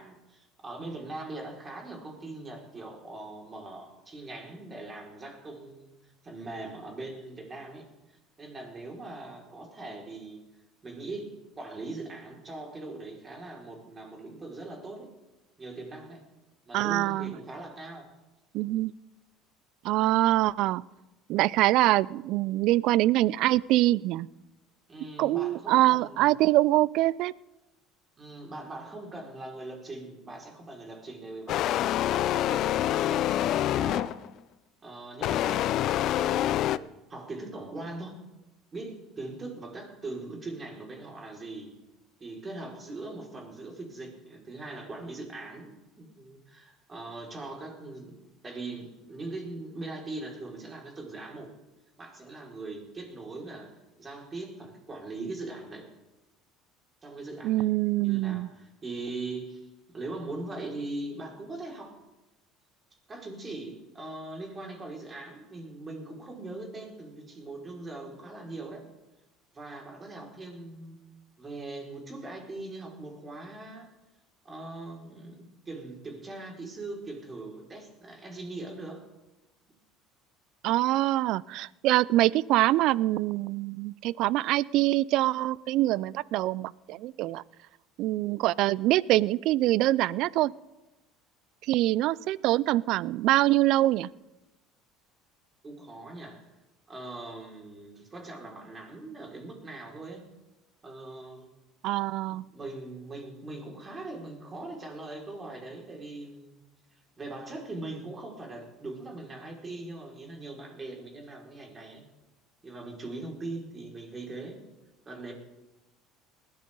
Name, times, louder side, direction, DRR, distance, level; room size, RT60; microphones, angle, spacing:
voice 1, 0.0-5.9 6.2-7.8 8.1-10.4 10.8-15.1 15.6-16.2 16.7-18.0 24.9-26.4 28.2-34.1 34.8-36.8 37.1-38.2 38.7-41.8 42.2-48.2 48.4-51.5 52.0-53.7 54.0-55.9 57.0-57.7 58.0-59.6 59.9-62.0 63.1-68.8 69.5-71.0 71.4-73.9 74.4-79.0 95.6-96.4 96.9-100.2 100.8-101.5 102.3-106.6 107.2-112.0 112.6-114.6 115.0-115.3, right 2 dB, 25° right, -1 dB, 4.8 m, -41 dB
voice 2, 16.7-17.3 18.5-18.9 19.8-20.8 21.3-24.3 25.2-27.3 57.4-58.5 80.6-87.4 88.0-90.5 91.7-94.1 101.8-102.4, right 16 dB, 65° right, 23 dB, 0.4 m, -24 dB
sound 1, 31.5-34.3 35.2-36.8, left 12 dB, 60° left, 0.5 m, -26 dB
19.5 x 13.5 x 3.8 m, 1.0 s
supercardioid pair, 90°, 0 cm